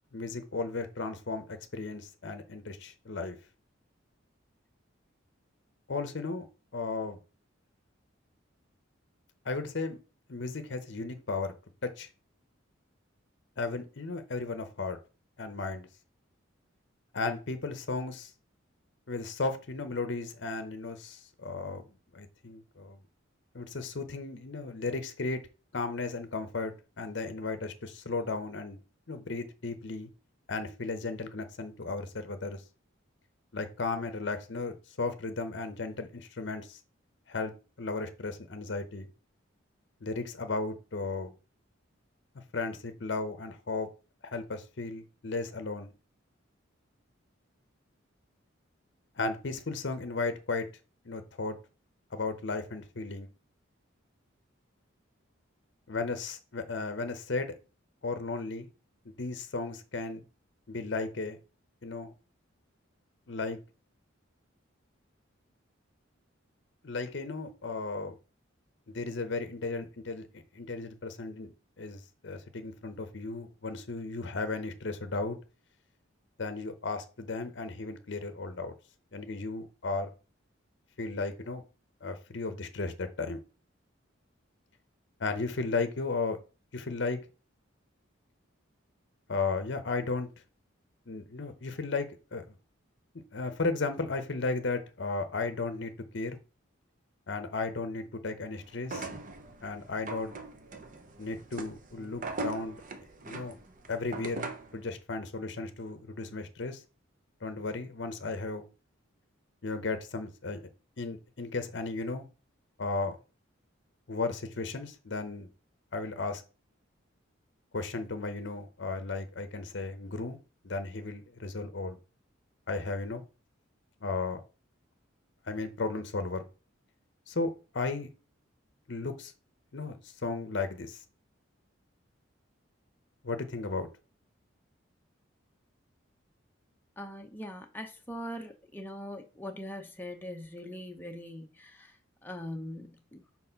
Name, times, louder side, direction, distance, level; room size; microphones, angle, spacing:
voice 1, 0.1-3.4 5.9-6.5 6.7-7.2 9.4-10.0 10.3-11.5 11.8-12.1 13.6-15.0 15.4-15.9 17.1-18.3 19.1-21.8 22.1-23.0 23.5-25.4 25.7-28.8 29.1-30.1 30.5-32.6 33.5-36.8 37.3-37.5 37.8-39.1 40.0-41.3 42.5-43.9 44.2-45.9 49.2-50.7 51.0-51.6 52.1-53.3 55.9-57.5 58.0-58.7 59.2-60.2 60.7-61.4 61.8-62.1 63.3-63.6 66.8-68.2 68.9-71.5 71.8-75.4 76.4-78.7 79.1-80.1 81.0-81.6 82.0-83.4 85.2-86.4 86.7-87.2 89.3-90.3 91.1-92.4 93.3-96.4 97.3-99.1 99.6-100.4 101.2-102.8 103.2-103.6 103.9-106.8 107.4-108.7 109.6-110.6 111.0-112.3 112.8-113.2 114.1-115.5 115.9-116.4 117.7-120.4 120.6-122.0 122.7-123.2 124.0-124.4 125.5-126.5 127.3-128.1 128.9-129.3 129.7-130.0 130.2-131.0 133.2-133.9, left 3 dB, 60° left, 0.7 m, -35 dB
sound 1, 98.8-104.8, right 3 dB, 40° right, 0.7 m, -41 dB
voice 2, 137.0-141.9 142.2-143.2, left 1 dB, 10° left, 0.7 m, -41 dB
4.2 x 4.1 x 5.6 m
head